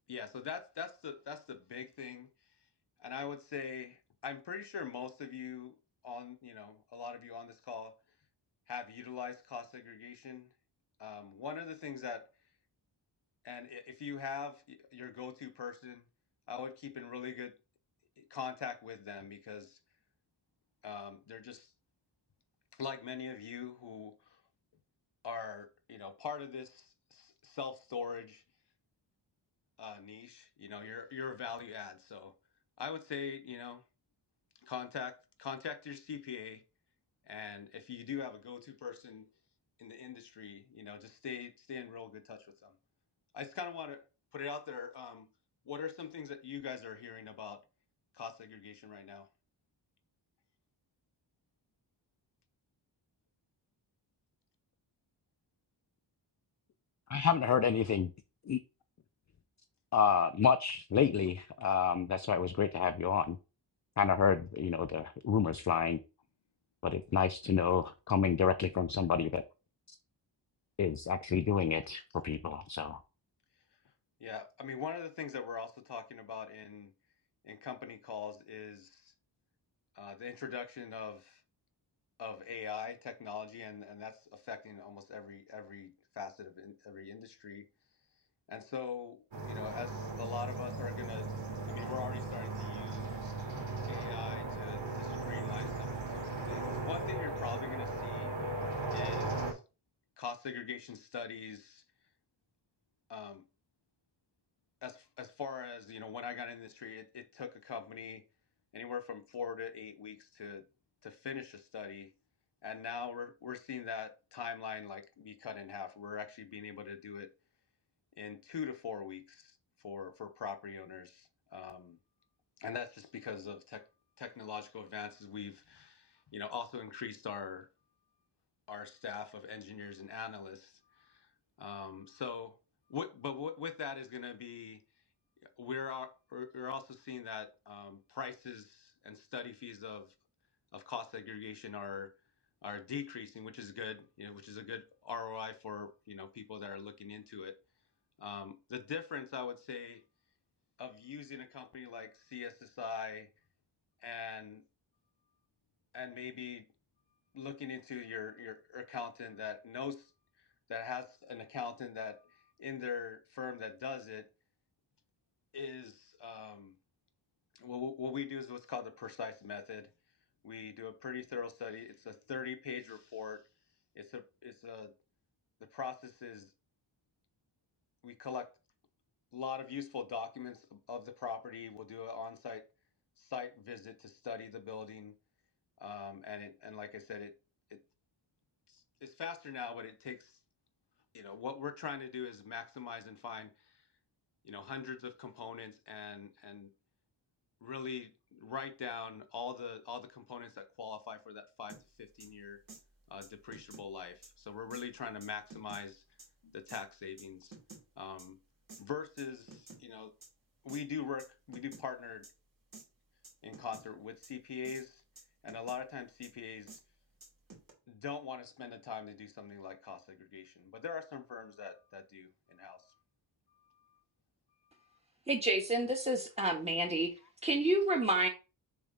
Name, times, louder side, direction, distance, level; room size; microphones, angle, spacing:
voice 1, 0.1-2.3 3.0-5.7 6.0-7.9 8.7-10.5 11.0-12.3 13.4-16.0 16.5-17.5 18.2-19.8 20.8-21.7 22.7-24.1 25.2-28.4 29.8-32.3 32.8-33.8 34.6-36.6 37.2-39.3 39.8-42.7 43.3-44.0 44.3-45.3 45.7-47.6 48.1-49.3 74.2-76.9 77.4-79.1 79.9-81.4 82.2-87.6 88.5-91.3 91.7-93.2 93.9-98.3 98.9-99.6 100.2-101.8 103.1-103.4 104.8-108.2 108.7-110.6 111.0-112.1 112.6-117.3 118.2-119.6 119.8-122.0 122.6-123.9 124.2-127.7 128.7-131.3 131.6-132.6 132.9-134.8 135.6-140.1 140.7-142.1 142.6-147.5 148.2-150.0 150.8-153.3 154.0-154.6 155.9-156.7 157.3-160.1 160.7-164.3 165.5-166.7 167.5-169.9 170.4-173.4 173.9-174.9 175.6-176.5 178.0-178.5 179.3-182.7 183.2-185.1 185.8-187.3 187.7-187.8 188.7-190.4 191.1-193.5 194.4-196.7 197.6-202.6 203.1-206.0 206.4-207.6 208.0-208.4 208.8-210.1 210.6-212.3 213.4-215.0 215.4-216.8 217.9-223.0 223.6-224.0 224.8-224.9, left 7 dB, 65° left, 0.9 m, -43 dB
voice 2, 57.1-58.1 58.5-58.6 59.9-63.4 64.0-66.0 66.8-69.4 70.8-73.0, left 7 dB, 40° left, 0.4 m, -29 dB
sound 1, 89.3-99.5, right 2 dB, 65° right, 2.5 m, -37 dB
sound 2, 201.7-201.8 202.2-202.3 202.7-202.8 203.2-203.9 204.2-204.3 204.7-204.8 205.2-205.8 206.2-206.3 206.7-206.8 207.2-207.8 208.2-208.3 208.7-208.8 209.2-209.8 210.2-210.3 210.7-210.8 211.2-211.3 211.5-211.8 212.2-212.3 212.7-212.8 213.2-213.8 214.2-214.3 214.6-214.8 215.2-215.8 216.2-216.3 216.7-216.8 217.2-217.7, right 3 dB, 45° right, 2.5 m, -52 dB
voice 3, 225.3-227.1 227.4-228.3, right 1 dB, 15° right, 1.5 m, -30 dB
7.1 x 3.3 x 5.2 m
wide cardioid pair, 155°, 45 cm